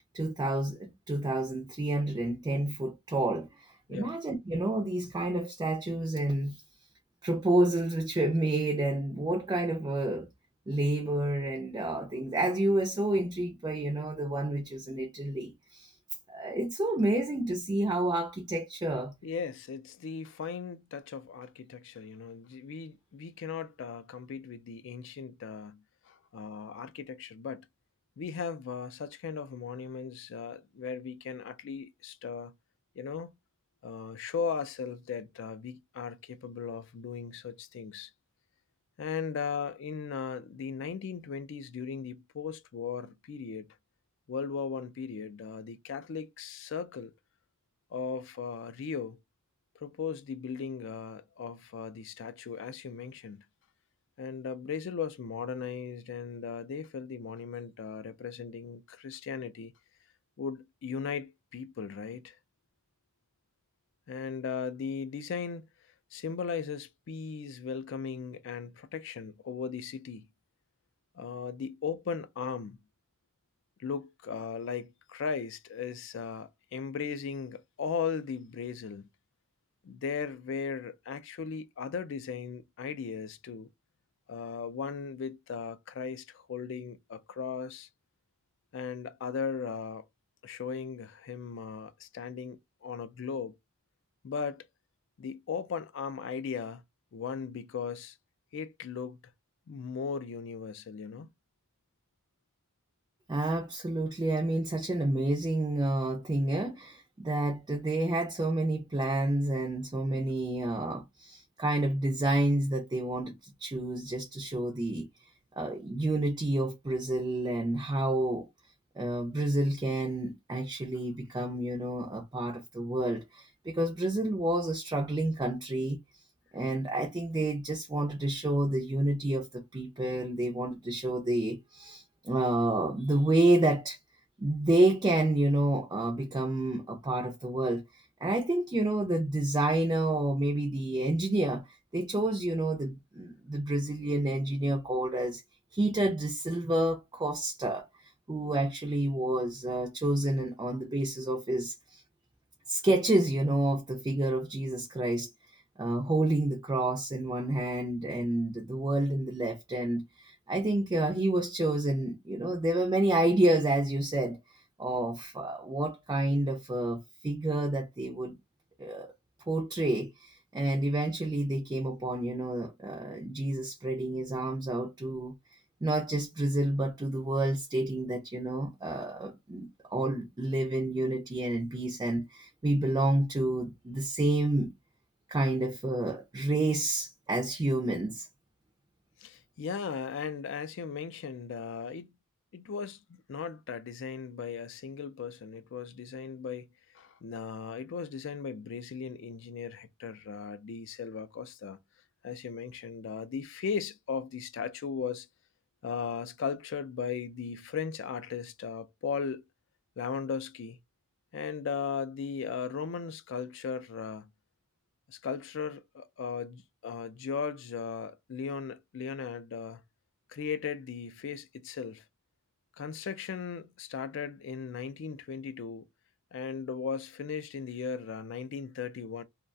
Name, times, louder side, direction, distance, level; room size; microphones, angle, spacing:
voice 1, 0.1-6.6 7.2-10.3 10.7-15.9 16.3-19.1 103.3-115.1 115.6-118.5 119.0-126.0 126.5-134.0 134.4-141.7 141.9-145.4 145.7-152.0 152.7-155.3 155.8-164.4 164.8-168.4 168.8-169.1 169.5-175.3 175.8-184.7 185.3-188.3, right 1 dB, 20° right, 0.4 m, -29 dB
voice 2, 19.2-27.6 28.2-32.5 33.0-33.3 33.8-38.1 39.0-43.7 44.3-47.1 47.9-49.2 49.8-53.4 54.2-59.7 60.4-62.4 64.1-65.6 66.1-70.3 71.2-72.8 73.8-79.1 79.8-83.7 84.3-87.9 88.7-90.0 90.4-93.5 94.2-94.6 95.2-96.8 97.1-98.1 98.5-99.2 99.7-101.3 189.2-192.2 192.5-196.7 196.9-201.8 202.2-205.3 205.8-209.4 210.0-210.8 211.3-214.3 215.1-219.8 220.3-222.0 222.8-225.9 226.3-229.2, left 6 dB, 60° left, 0.3 m, -37 dB
2.3 x 2.2 x 2.4 m
head